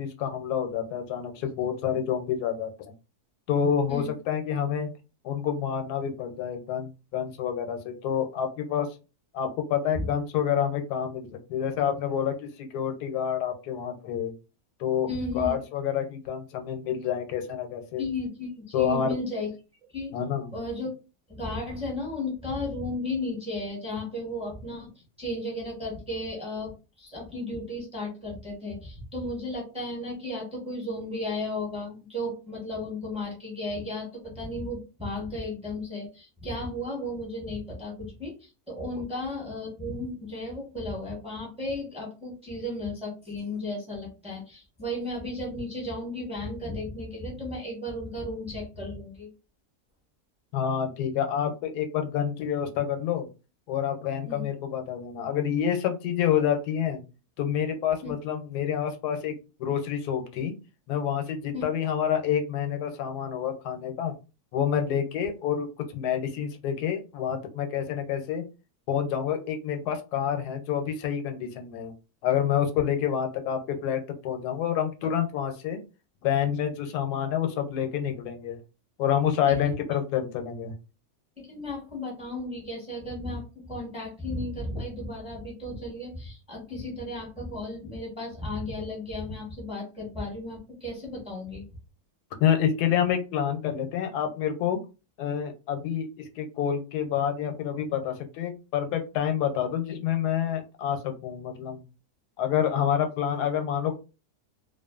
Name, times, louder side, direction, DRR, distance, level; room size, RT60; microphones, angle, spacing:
voice 1, 0.0-2.7 3.5-4.9 5.2-8.9 9.3-14.3 14.8-15.1 15.3-18.0 18.7-19.1 20.1-20.5 50.5-53.3 53.7-57.0 57.4-59.3 59.6-60.5 60.9-64.1 64.5-65.7 65.9-68.4 68.9-71.9 72.2-75.8 76.2-78.6 79.0-80.7 92.4-94.8 95.2-101.8 102.4-104.0, left 8 dB, 85° left, 6 dB, 1.1 m, -28 dB
voice 2, 15.1-15.6 18.0-19.5 19.9-20.1 20.5-20.9 21.3-24.9 25.2-49.3 54.2-54.4 58.0-58.1 61.5-61.6 79.5-79.7 81.4-91.7, left 1 dB, 5° right, -3 dB, 0.7 m, -34 dB
2.5 x 2.4 x 2.3 m, 0.30 s
omnidirectional pair, 1.7 m